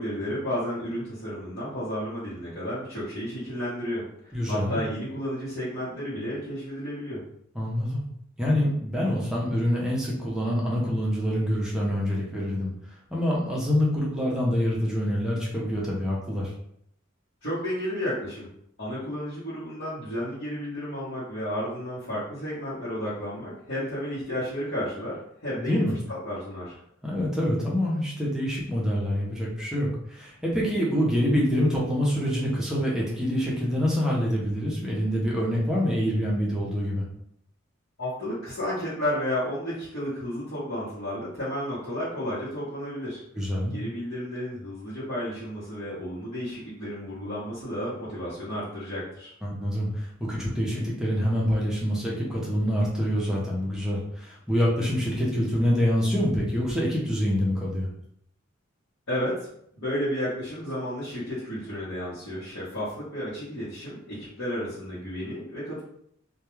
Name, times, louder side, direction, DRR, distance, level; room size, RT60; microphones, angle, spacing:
voice 1, 0.0-7.2 17.4-18.5 18.8-25.2 25.4-25.8 26.2-26.7 38.0-43.2 43.6-49.3 59.1-59.5 59.7-65.8, equal, 60° left, -12 dB, 0.9 m, -32 dB
voice 2, 4.3-4.8 7.5-8.0 8.4-12.7 13.1-16.5 25.6-25.9 27.0-37.0 43.3-43.8 49.4-57.9, equal, 5° right, -5 dB, 0.6 m, -26 dB
2.2 x 2.2 x 3.0 m, 0.70 s
head